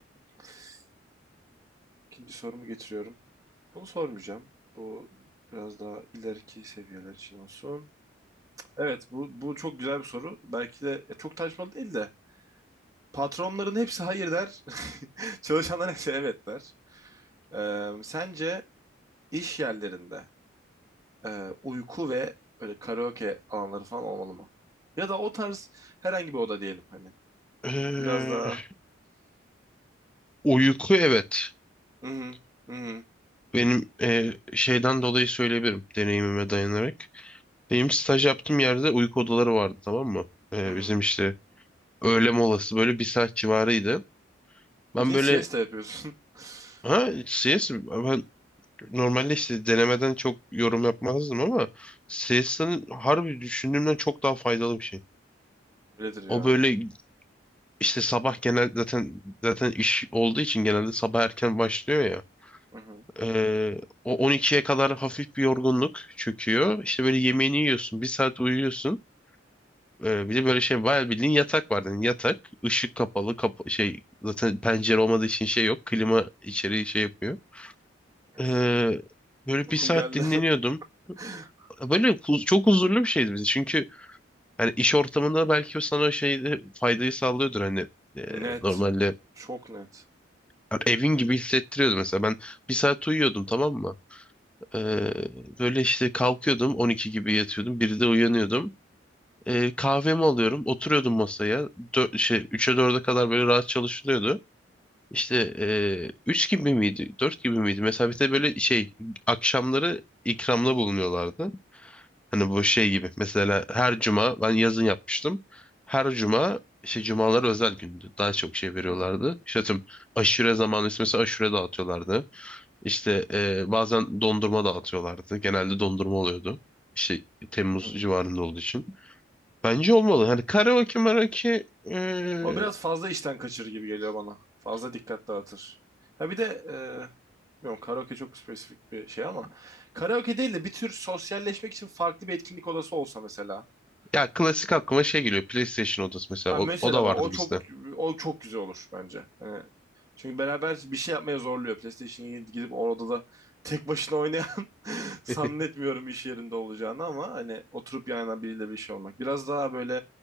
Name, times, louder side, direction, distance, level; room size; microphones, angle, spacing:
voice 1, 0.4-0.8 2.1-3.2 3.7-4.5 4.7-5.2 5.5-7.9 8.8-12.1 13.1-17.2 17.5-18.6 19.3-20.3 21.2-22.3 22.6-24.5 25.0-27.1 28.0-28.6 32.0-32.4 32.7-33.0 40.7-41.0 45.0-46.8 56.0-56.5 62.7-63.1 78.3-78.5 79.8-80.4 81.2-81.7 88.3-88.8 89.4-90.0 118.8-119.1 127.7-128.0 132.4-134.4 134.7-135.8 136.2-137.1 137.6-143.7 146.5-149.7 150.2-160.0, right 1 dB, 15° right, 1.6 m, -33 dB
voice 2, 27.6-28.6 30.4-31.5 33.5-37.4 37.7-40.2 40.5-41.3 42.0-44.0 44.9-45.4 46.8-48.2 48.8-55.0 56.3-56.9 57.8-62.2 63.2-69.0 70.0-72.4 72.6-74.0 74.2-77.7 78.4-79.0 79.5-80.8 81.1-81.2 81.8-84.1 84.6-87.9 88.1-89.1 90.7-94.2 94.7-98.7 99.5-104.4 105.1-111.5 111.8-112.0 112.3-115.6 115.9-126.6 127.0-127.2 127.5-128.8 129.6-132.7 144.1-147.6, equal, 5° left, 0.9 m, -25 dB
10.5 x 4.5 x 7.1 m
head